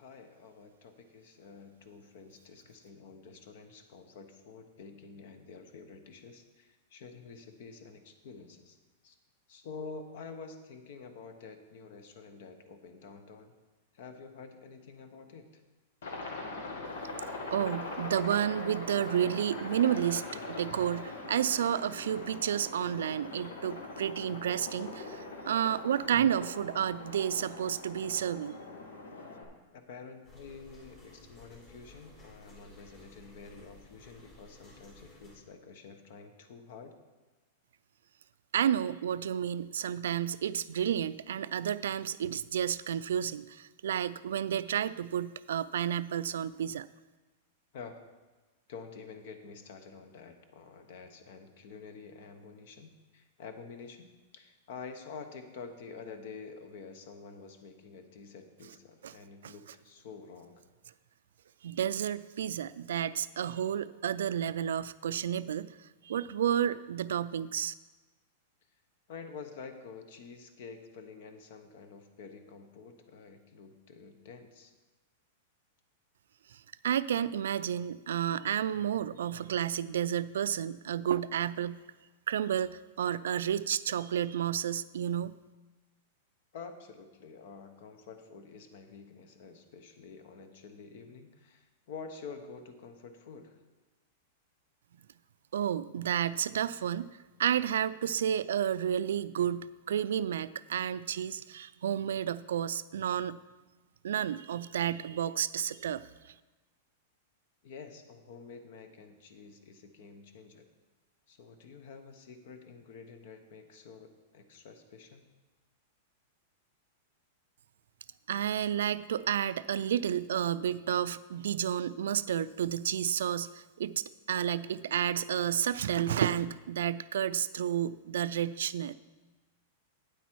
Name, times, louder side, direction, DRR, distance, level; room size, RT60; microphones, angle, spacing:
voice 1, 0.0-8.8 9.0-9.2 9.5-13.5 13.9-15.6 29.7-36.9 47.7-48.0 48.7-54.1 54.3-60.6 69.1-74.7 86.5-93.5 107.6-110.7 111.3-115.3, left 5 dB, 60° left, 8 dB, 1.1 m, -48 dB
Aircraft, 16.0-29.4, left 2 dB, 85° left, 1.7 m, -42 dB
voice 2, 17.5-28.6 38.5-46.9 59.0-59.1 59.4-59.5 61.6-65.7 66.1-67.7 76.8-81.8 82.3-85.4 95.5-97.1 97.4-103.4 104.0-106.0 118.3-128.9, right 9 dB, 85° right, 16 dB, 0.3 m, -31 dB
sound 1, 30.2-35.3, left 2 dB, 30° left, 2.7 m, -55 dB
9.1 x 8.2 x 4.6 m, 1.2 s
supercardioid pair, 155°, 0 cm